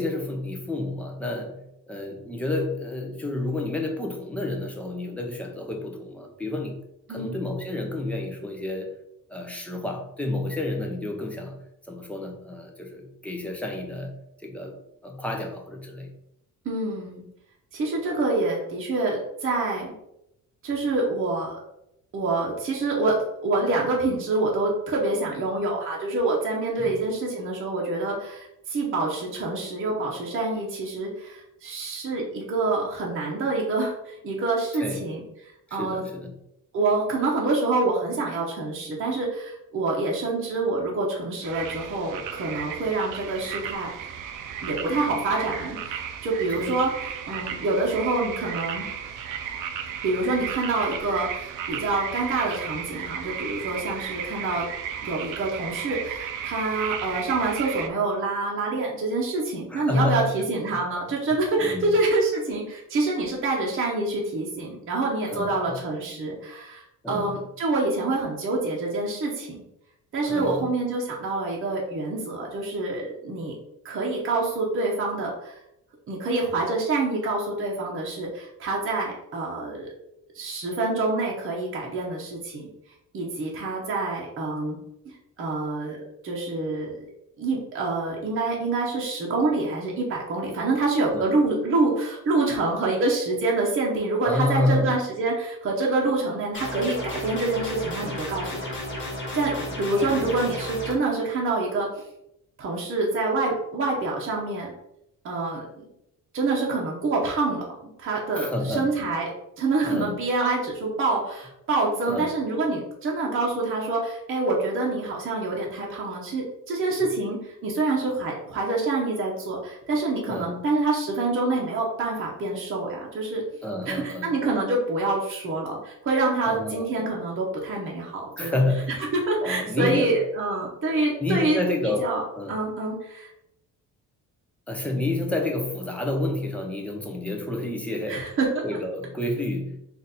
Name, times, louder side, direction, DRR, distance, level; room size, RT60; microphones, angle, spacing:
voice 1, 0.0-6.8 7.1-9.0 9.3-11.5 11.9-16.1 26.8-27.0 34.8-35.0 35.7-36.3 46.5-46.8 59.7-60.3 61.6-62.0 65.3-65.9 67.0-67.4 70.3-70.7 91.1-91.3 94.2-94.9 100.0-100.3 108.4-108.9 109.8-110.2 112.0-112.3 120.3-120.6 123.6-124.3 126.4-126.9 128.4-128.9 129.4-130.2 131.2-132.6 134.7-138.4 138.6-139.8, left 2 dB, 5° left, 1 dB, 0.5 m, -29 dB
voice 2, 16.6-17.2 17.7-19.9 20.6-21.6 22.1-36.1 36.7-43.9 44.6-48.8 50.0-54.7 55.0-69.6 70.1-73.6 73.8-75.5 76.1-79.9 80.3-82.7 83.1-84.8 85.0-86.0 86.2-87.0 87.4-98.7 99.3-102.1 102.6-104.7 105.2-105.6 106.3-109.3 109.6-123.4 123.9-128.5 129.1-131.6 132.0-132.2 132.5-133.3 138.1-138.6, right 3 dB, 40° right, -3 dB, 0.8 m, -26 dB
sound 1, 41.4-57.9, right 8 dB, 75° right, 0.5 m, -35 dB
sound 2, 96.5-100.9, left 1 dB, 35° left, 1.3 m, -33 dB
3.9 x 2.6 x 4.0 m, 0.81 s
cardioid pair, 160°, 32 cm